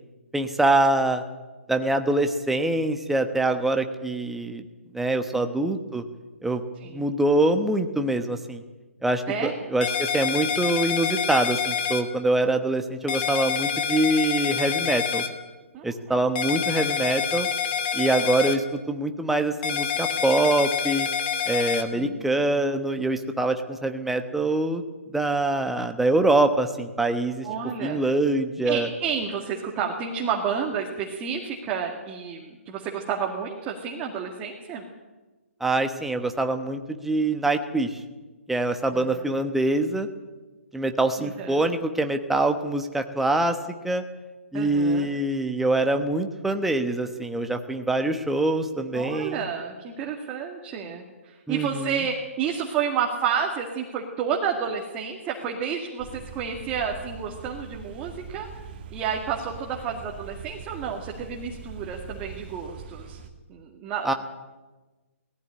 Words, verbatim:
Pensar da minha adolescência até agora que, né, eu sou adulto, eu mudou muito mesmo, assim. Eu acho que quan É? eu acho que, assim, é muito inusitado, assim, tipo, quando eu era adolescente eu gostava muito de heavy metal. Eu escutava Hum. muito heavy metal, e agora eu escuto muito mais, assim, música pop, eh, americano, e eu escutava, tipo, uns heavy metal da da Europa, assim, países tipo Olha, Finlândia. quem quem você escutava? Tem tinha uma banda específica e que você gostava muito, assim, na adolescência? Ai, sim, eu gostava muito de Nightwish, que é essa banda finlandesa de metal Aham. sinfônico, que é metal com música clássica, Aham. e eu era muito fã deles, assim. Eu já fui em vários shows também. Olha, que interessante. E você Uhum. isso foi uma fase, assim, foi toda a adolescência? Foi desde que você se conhecia, assim, gostando de música, e aí passou toda a fase da adolescência ou não? Você teve misturas também de gostos? N na Ah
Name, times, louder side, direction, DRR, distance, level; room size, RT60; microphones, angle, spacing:
voice 1, 0.3-1.2 1.7-4.6 4.9-6.0 6.4-6.6 6.9-8.6 9.0-15.2 15.8-17.5 17.9-21.1 21.5-24.9 25.1-27.5 27.8-28.9 35.6-38.0 38.5-40.1 40.7-43.6 43.8-44.0 44.5-49.4 51.5-52.0 64.0-64.1, right 2 dB, 5° right, 6 dB, 1.1 m, -24 dB
sound 1, 9.8-12.0 13.1-15.3 16.3-18.5 19.6-21.8, left 7 dB, 40° left, 2.4 m, -27 dB
voice 2, 15.7-16.2 21.9-22.3 27.4-28.0 28.6-34.8 38.9-39.3 41.2-41.6 44.5-45.1 48.9-58.5 58.9-63.2 63.5-64.1, right 7 dB, 20° right, 0 dB, 2.1 m, -30 dB
sound 2, 56.0-63.3, right 6 dB, 40° right, 1.9 m, -42 dB
18.5 x 15.0 x 10.0 m, 1.2 s
hypercardioid pair, 150°, 8 cm